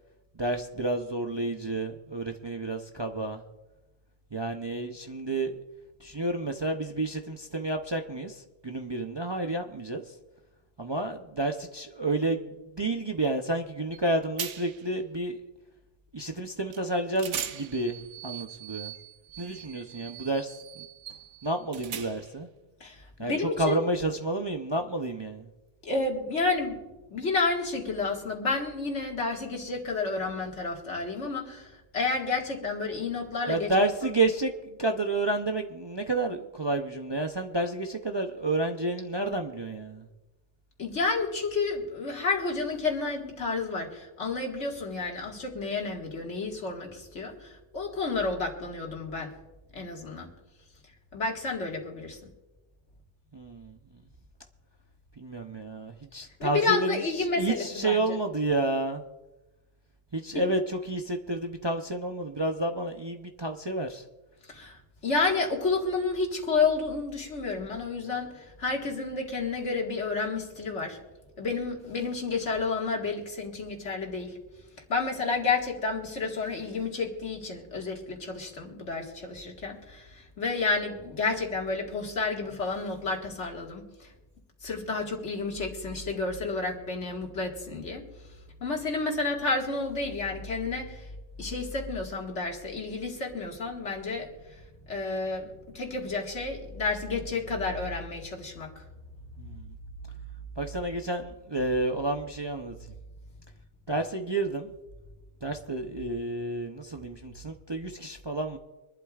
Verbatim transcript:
Ders biraz zorlayıcı, öğretmeni biraz kaba. Yani şimdi düşünüyorum, mesela biz bir işletim sistemi yapacak mıyız günün birinde? Hayır, yapmayacağız. Ama ders hiç öyle değil gibi yani. Sanki günlük hayatımızda sürekli bir işletim sistemi tasarlayacağız gibi anlatılıyor. Ne düşünüyorsun yani bu ders, ne yapmalıyım bu dersi? Yani Benim çok için kavramaya çalışmalı mıyım? Ne yapmalıyım yani? e, yani yine aynı şekilde aslında ben yine dersi geçecek kadar öğrenmen taraftarıyım ama eğer gerçekten böyle iyi notlarla Ya geçecek. dersi geçecek kadar öğren demek ne kadar kolay bir cümle. Ya sen dersi geçecek kadar öğreneceğini nereden biliyorsun yani? Yani çünkü her hocanın kendine ait bir tarzı var. Anlayabiliyorsun yani az çok neye önem veriyor, neyi sormak istiyor. O konulara odaklanıyordum ben en azından. Belki sen de öyle yapabilirsin. Hmm. Bilmiyorum ya. Hiç Ve biraz da tavsiyelerin ilgi hiç, hiç meselesi şey bence. olmadı ya. Hiç, evet, çok iyi hissettirdi, bir tavsiyen olmadı. Biraz daha bana iyi bir tavsiye ver. Yani okul okumanın hiç kolay olduğunu düşünmüyorum ben. O yüzden herkesin de kendine göre bir öğrenme stili var. Benim benim için geçerli olanlar belli ki senin için geçerli değil. Ben mesela gerçekten bir süre sonra ilgimi çektiği için özellikle çalıştım bu dersi çalışırken. Ve yani gerçekten böyle poster gibi falan notlar tasarladım. Sırf daha çok ilgimi çeksin, işte görsel olarak beni mutlu etsin diye. Ama senin mesela tarzın o değil yani kendine şey hissetmiyorsan bu derse, ilgili hissetmiyorsan bence e, tek yapacak şey dersi geçecek kadar öğrenmeye çalışmak. Hmm. Bak sana geçen e, olan bir şeyi anlatayım. Derse girdim. Derste e, nasıl diyeyim, şimdi sınıfta yüz kişi falan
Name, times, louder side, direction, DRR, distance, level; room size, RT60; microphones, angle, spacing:
voice 1, 0.3-3.4 4.3-5.5 6.0-10.0 10.8-15.4 16.1-18.9 19.4-20.5 21.4-22.5 23.2-25.5 33.5-40.1 53.3-53.8 55.2-57.0 57.4-59.0 60.1-64.0 99.4-99.7 100.6-102.8 103.9-104.7 105.4-108.6, right 2 dB, 30° right, 4 dB, 0.5 m, -30 dB
sound 1, 13.9-14.0 14.4-14.9 16.7-16.8 17.2-22.4, right 9 dB, 90° right, 1.0 m, -40 dB
voice 2, 22.8-23.8 25.8-26.8 27.1-33.9 40.8-49.4 49.7-50.3 51.1-52.2 56.4-58.0 64.5-71.0 71.4-74.4 74.9-84.1 84.6-88.1 88.6-91.1 91.4-94.6 94.9-98.9, left 3 dB, 75° left, 1 dB, 2.1 m, -30 dB
25.0 x 11.5 x 2.4 m, 1.1 s
omnidirectional pair, 1.2 m